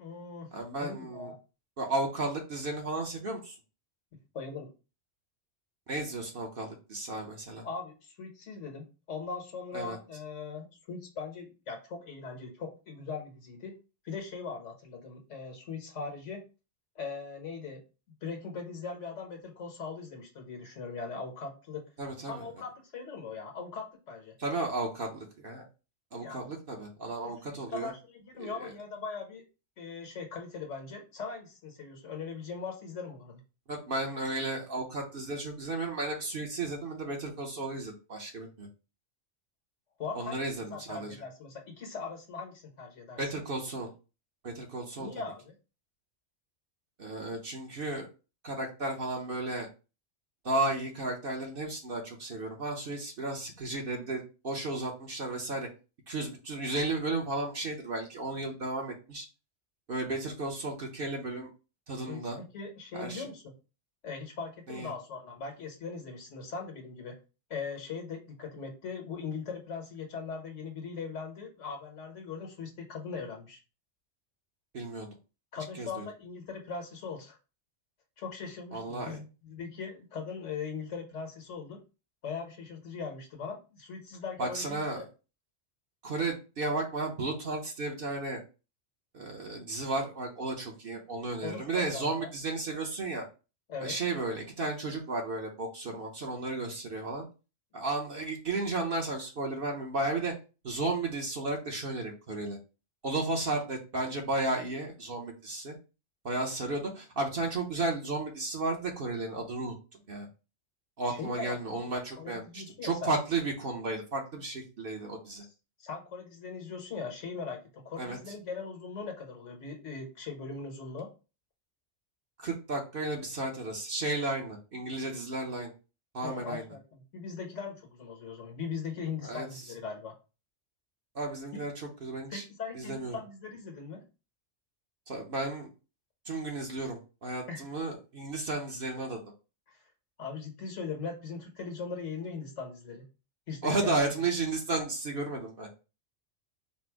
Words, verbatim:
Hmm, Abi ben hangi ya? bu avukatlık dizilerini falan seviyor musun? Bayılırım. Ne izliyorsun avukatlık dizisi abi mesela? Abi Suits'i izledim. Ondan sonra Evet. e, Suits bence ya çok eğlenceli, çok güzel bir diziydi. Bir de şey vardı hatırladım. E, Suits harici e, neydi? Breaking Bad izleyen bir adam Better Call Saul'u izlemiştir diye düşünüyorum. Yani avukatlık. Tabii Tam tabii. avukatlık sayılır mı o ya? Avukatlık bence. Tabii avukatlık yani. Ya Avukatlık tabii. Adam e, avukat Suits kadar oluyor. şeye girmiyor ama Ee, yine de bayağı bir e, şey kaliteli bence. Sen hangisini seviyorsun? Önerebileceğin varsa izlerim bu arada. Yok ben öyle avukat dizileri çok izlemiyorum. Ben hep Suits'i izledim bir de Better Call Saul'u izledim. Başka bilmiyorum. Bu arada Onları hangisini izledim sen tercih sadece. edersin? Mesela ikisi arasında hangisini tercih Better edersin? Call Saul. Better Call Saul Niye tabii ki. abi? Ee, çünkü karakter falan böyle daha iyi karakterlerin hepsini daha çok seviyorum. Ha Suits biraz sıkıcıydı. Hem de boşa uzatmışlar vesaire. iki yüz, üç yüz, yüz elli bölüm falan bir şeydir belki. on yıl devam etmiş. Böyle Better Call Saul kırk elli bölüm tadında. Suits'teki şeyi Her biliyor şey. musun? Ee, hiç fark ettin mi Neyi? daha sonradan? Belki eskiden izlemişsindir sen de benim gibi. Ee, şeye de dikkatimi etti. Bu İngiltere Prensi geçenlerde yeni biriyle evlendi. Haberlerde gördüm Suits'teki kadınla evlenmiş. Bilmiyordum. İlk Kadın şu kez anda duydum. İngiltere Prensesi oldu. Çok şaşırmıştım. Vallahi Dizi- Dizideki kadın e, İngiltere Prensesi oldu. Bayağı bir şaşırtıcı gelmişti bana. Suits izlerken öyle deyince de baksana Kore diye bakma. Bloodhound diye bir tane e, dizi var. Bak o da çok iyi. Onu onu öneririm. Bir de soracağım zombi sana. dizilerini seviyorsun ya. e, Evet. Şey böyle iki tane çocuk var böyle boksör boksör onları gösteriyor falan. An, e, girince anlarsan spoiler vermeyeyim. Bayağı bir de zombi dizisi olarak da şöyle önereyim Koreli. All of Us Are Dead bence bayağı iyi zombi dizisi. Bayağı sarıyordu. Abi bir tane çok güzel zombi dizisi vardı da Korelilerin adını unuttum ya. O Şeyi aklıma merak gelmiyor. Onu ettim. ben çok Kore dizi beğenmiştim. diyorsun ya Çok sen. farklı bir konudaydı. Farklı bir şekildeydi o dizi. Sen Kore dizilerini izliyorsun ya şeyi merak ettim. Kore Evet. dizilerinin genel uzunluğu ne kadar oluyor? Bir e, şey bölümün uzunluğu. kırk dakika ile bir saat arası. Şeyle aynı. İngilizce dizilerle aynı. Tamamen Ha, aynı. bir bizdekiler mi çok uzun oluyor o zaman? Bir bizdeki Hindistan dizileri Evet. galiba. Abi Bir- bizimkiler çok kötü. Ben Peki hiç sen hiç Hindistan izlemiyorum. dizileri izledin mi? Ta- Ben tüm gün izliyorum. Hayatımı Hindistan dizilerine adadım. Abi ciddi söylüyorum. Net bizim Türk televizyonları yayınlıyor Hindistan dizileri. Hiç Bu denk arada geldin mi? hayatımda hiç Hindistan dizisi görmedim ben.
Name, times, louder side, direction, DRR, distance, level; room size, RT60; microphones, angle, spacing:
voice 1, 0.0-1.3 4.3-4.7 7.6-13.7 14.0-16.4 16.9-17.8 18.2-21.8 22.3-24.3 26.2-26.5 27.2-29.4 29.8-33.4 40.0-40.4 40.7-43.4 45.0-45.5 62.1-63.5 64.0-67.2 67.5-73.6 75.5-77.4 78.2-81.8 82.2-85.1 91.4-92.3 93.7-94.0 111.1-111.6 111.8-113.1 115.8-121.1 126.2-130.1 131.5-131.6 132.3-134.0 137.5-137.6 139.7-139.8 140.2-143.0 143.5-144.1, left 5 dB, 80° left, 2 dB, 1.4 m, -40 dB
voice 2, 0.5-1.3 1.8-3.5 5.9-7.6 9.7-10.0 22.0-22.4 24.4-25.6 26.1-27.9 28.4-28.7 33.7-38.7 40.1-41.2 43.2-43.9 44.4-45.1 47.0-48.1 48.4-49.7 50.4-55.7 56.1-59.2 59.9-61.5 61.9-62.4 62.9-63.3 64.7-64.9 74.7-75.1 75.8-76.1 78.7-79.2 84.4-85.0 86.0-88.4 89.1-93.3 93.8-97.2 97.7-100.3 100.6-102.6 103.0-105.8 106.2-109.8 110.1-110.3 111.0-115.4 118.0-118.2 122.4-125.7 126.1-126.6 129.2-129.5 131.1-132.4 132.7-133.1 135.1-135.7 136.3-139.2 143.6-145.8, right 2 dB, 55° right, 0 dB, 1.0 m, -33 dB
4.2 x 2.1 x 4.5 m, 0.31 s
omnidirectional pair, 1.2 m